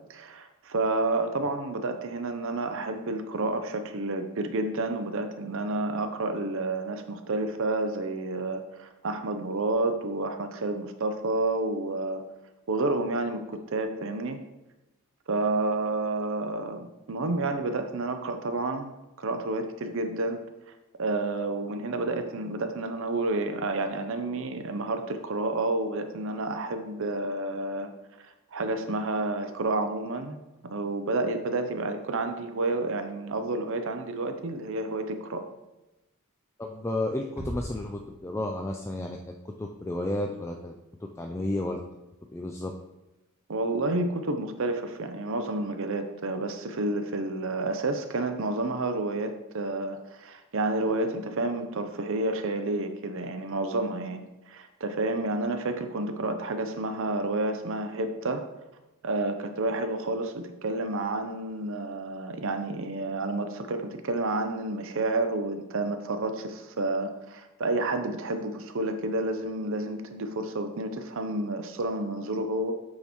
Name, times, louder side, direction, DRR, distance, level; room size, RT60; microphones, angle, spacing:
voice 1, 0.1-12.2 12.7-14.4 15.3-18.9 19.2-20.4 21.0-27.9 28.5-30.4 30.6-35.4 43.5-58.4 59.0-72.7, right 2 dB, 65° right, 8 dB, 0.7 m, -30 dB
voice 2, 36.6-39.2 39.6-40.8 41.2-41.8 42.3-42.7, left 1 dB, 15° left, 2 dB, 0.4 m, -32 dB
Bass drum, 37.4-38.8, equal, 10° right, 1.6 m, -40 dB
8.6 x 6.4 x 3.1 m, 1.0 s
head